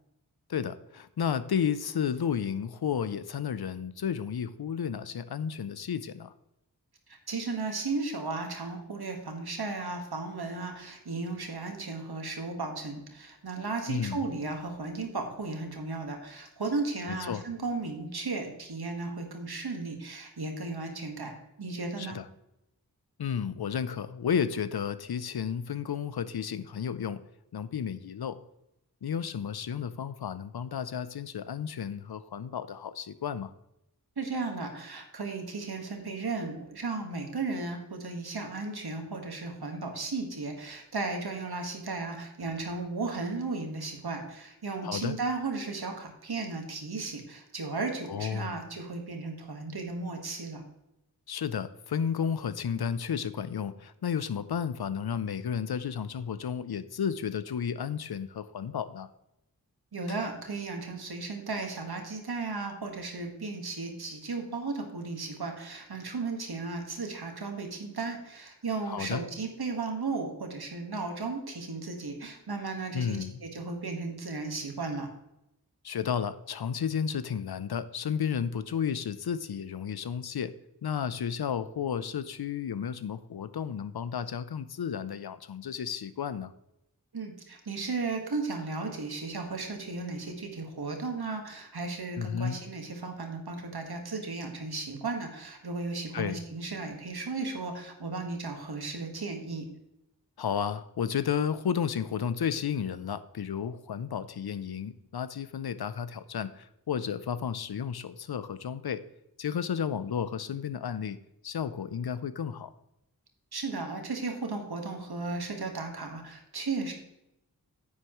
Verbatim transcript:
对的。那第一次露营或野餐的人最容易忽略哪些安全的细节呢？其实呢，新手啊常忽略防晒啊、防蚊啊、饮用水安全和食物保存。那垃圾处嗯，理啊和环境保护也很重要的。活动前啊分没错，工明确，体验呢会更顺利，也更有安全感。你觉得呢？是的。嗯，我认可。我也觉得提前分工和提醒很有用，能避免遗漏。你有什么实用的方法能帮大家坚持安全和环保的好习惯吗？是这样的，可以提前分配任务，让每个人负责一项安全或者是环保细节，带专用垃圾袋啊，养成无痕露营的习惯，用好的。清单或者是小卡片呢提醒，久而久之啊，哦，就会变成团队的默契了。是的，分工和清单确实管用。那有什么办法能让每个人在日常生活中也自觉地注意安全和环保呢？有的可以养成随身带小垃圾袋啊，或者是便携急救包的固定习惯。啊，出门前啊自查装备清单，用好的。手机备忘录或者是闹钟提醒自己。慢慢呢，这些细嗯，节就会变成自然习惯了。学到了，长期坚持挺难的，身边人不注意时自己也容易松懈。那学校或社区有没有什么活动能帮大家更自然地养成这些习惯呢？嗯，你是更想了解学校和社区有哪些具体活动呢，还是更关嗯哼，心哪些方法能帮助大家自觉养成习惯呢？如果有喜欢的对，形式啊，也可以说一说，我帮你找合适的建议。好啊，我觉得互动型活动最吸引人了，比如环保体验营、垃圾分类打卡挑战，或者发放实用手册和装备，结合社交网络和身边的案例，效果应该会更好。是的啊，这些互动活动和社交打卡啊确实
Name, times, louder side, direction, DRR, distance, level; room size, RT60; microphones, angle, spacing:
voice 1, 0.5-6.3 13.9-14.2 17.1-17.4 22.0-22.3 23.2-27.2 27.5-28.4 29.0-33.5 44.8-45.2 48.1-48.6 51.3-59.1 68.9-69.2 72.9-73.4 75.8-80.5 80.8-86.5 92.2-92.6 96.1-96.4 100.4-109.0 109.4-111.2 111.4-112.7, left 7 dB, 85° left, 14 dB, 0.6 m, -32 dB
voice 2, 7.1-22.2 34.2-50.6 59.9-75.1 87.1-99.7 113.5-116.9, right 3 dB, 85° right, 3 dB, 1.6 m, -35 dB
9.8 x 8.1 x 3.1 m, 0.86 s
wide cardioid pair, 45°, 37 cm